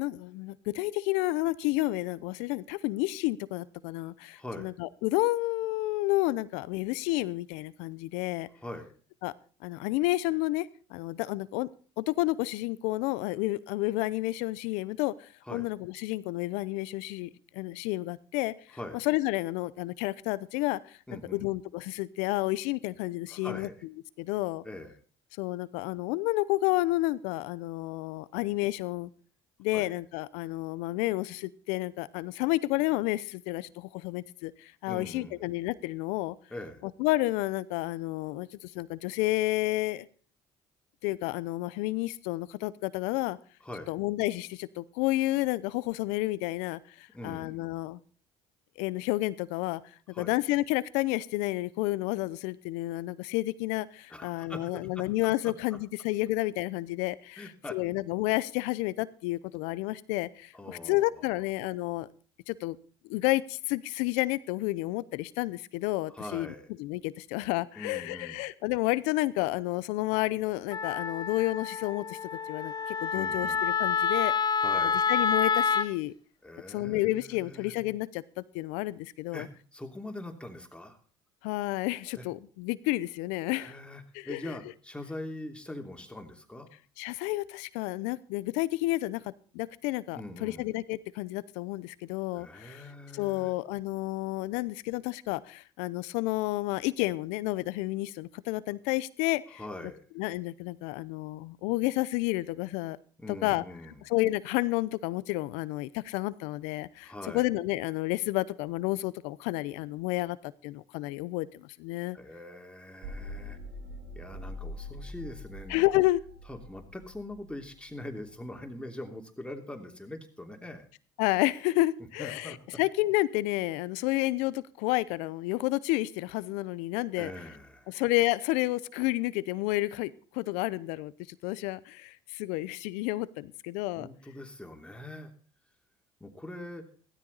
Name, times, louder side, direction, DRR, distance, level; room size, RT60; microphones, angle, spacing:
voice 1, 0.0-8.5 9.2-9.3 9.6-11.7 12.0-18.5 18.9-21.0 21.3-23.9 24.2-24.6 25.4-29.1 29.6-36.4 37.0-40.1 41.0-43.4 43.9-48.0 48.8-49.8 50.2-62.1 62.5-62.8 63.1-66.5 66.8-72.2 72.5-74.3 75.1-76.1 76.7-79.5 81.4-83.7 84.1-84.5 87.0-89.2 89.5-92.9 93.1-99.6 100.2-103.0 103.3-103.6 104.0-112.2 115.7-116.2 121.2-127.3 127.9-134.1, left 19 dB, 80° left, 18 dB, 0.7 m, -30 dB
voice 2, 4.3-4.7 8.6-8.9 15.4-15.7 18.7-19.0 21.1-21.5 23.3-23.8 24.6-24.9 29.7-29.9 34.8-35.4 36.5-36.8 43.6-43.9 47.1-47.6 50.1-50.3 54.1-55.5 57.4-57.8 60.5-61.3 66.1-66.7 67.8-68.4 73.1-73.6 74.6-75.0 76.4-77.7 79.3-81.0 82.1-82.2 83.5-86.7 90.1-90.7 92.3-93.5 99.5-100.0 103.2-104.0 107.0-107.5 112.1-113.6 114.1-115.8 116.5-120.9 122.2-122.8 127.2-127.9 133.9-135.3 136.2-136.8, left 1 dB, 10° left, 4 dB, 3.0 m, -43 dB
Wind instrument woodwind instrument, 70.7-75.9, left 6 dB, 35° left, 1.3 m, -28 dB
sound 1, 113.0-118.5, left 1 dB, 75° right, 3.8 m, -43 dB
16.0 x 13.0 x 4.1 m, 0.41 s
supercardioid pair, 70°, 12 cm